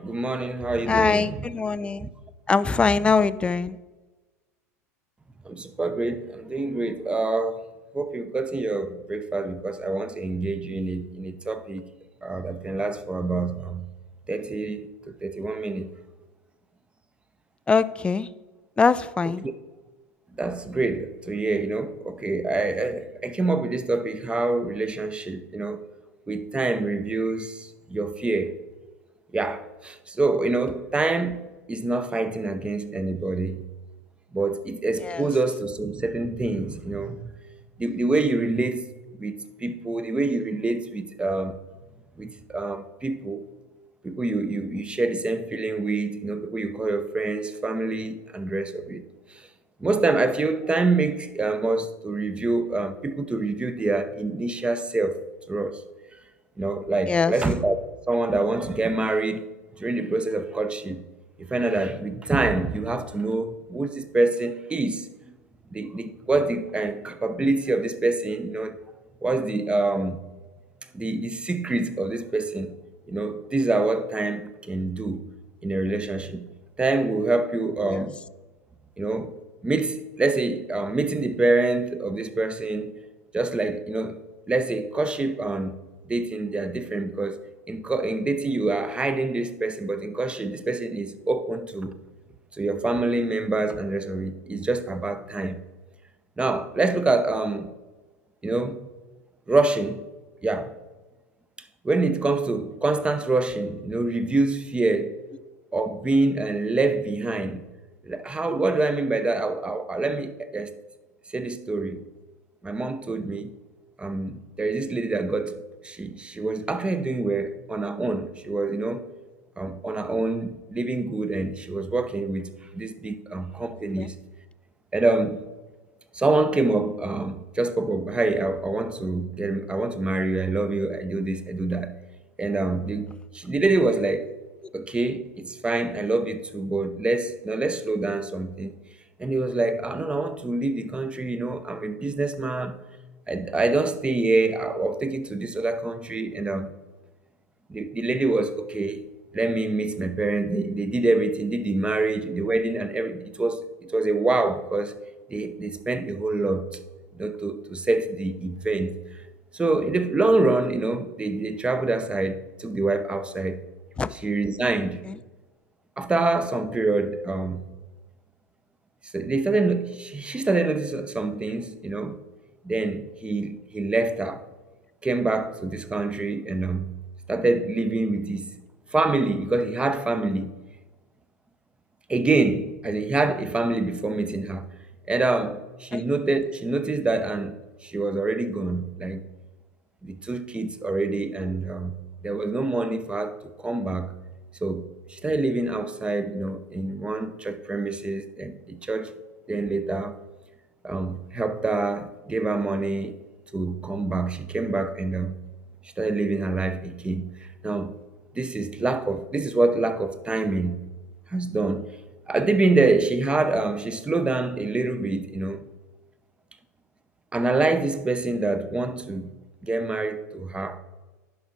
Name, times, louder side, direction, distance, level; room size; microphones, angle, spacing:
voice 1, 0.0-1.4 2.0-2.1 5.4-7.6 7.9-11.8 12.2-13.9 14.3-15.9 19.4-19.5 20.4-25.8 26.3-28.6 29.3-33.7 34.3-37.4 37.8-38.9 39.2-41.5 42.2-43.4 44.0-49.0 49.3-49.5 49.8-55.2 55.5-55.8 56.6-57.8 58.1-59.5 59.8-61.0 61.4-65.1 65.7-68.8 69.2-70.2 70.9-72.7 73.1-75.3 75.6-76.5 76.8-78.2 79.0-79.3 79.6-82.9 83.3-84.2 84.5-85.8 86.1-91.9 92.5-95.6 96.4-97.7 98.4-98.8 99.5-100.0 100.4-100.7 101.8-105.2 105.7-107.7 108.0-110.7 111.3-112.0 112.6-113.6 114.0-115.6 115.8-119.0 119.6-124.1 124.9-125.4 126.1-132.0 132.4-134.3 134.7-138.7 139.2-142.8 143.3-146.7 147.7-149.0 149.3-155.0 155.3-156.7 157.1-159.0 159.5-163.6 164.2-165.1 166.0-167.7 169.1-172.2 172.6-174.4 175.0-176.9 177.3-178.5 178.9-180.5 182.1-184.7 185.1-189.3 190.0-192.0 192.2-194.1 194.6-199.1 199.5-200.2 200.8-203.2 203.5-205.4 206.0-207.9 208.3-210.9 211.3-211.9 212.3-215.6 217.3-219.3 219.6-220.8, right 3 dB, 10° right, 0.7 m, -26 dB
voice 2, 0.9-2.1 2.5-3.8 17.7-18.3 18.8-19.4 35.0-35.3 57.1-57.4 77.9-78.1 124.0-124.1 164.0-164.1 165.0-165.2 185.9-186.0, left 4 dB, 10° left, 0.3 m, -23 dB
9.8 x 6.0 x 4.0 m
figure-of-eight pair, 80°, 9 cm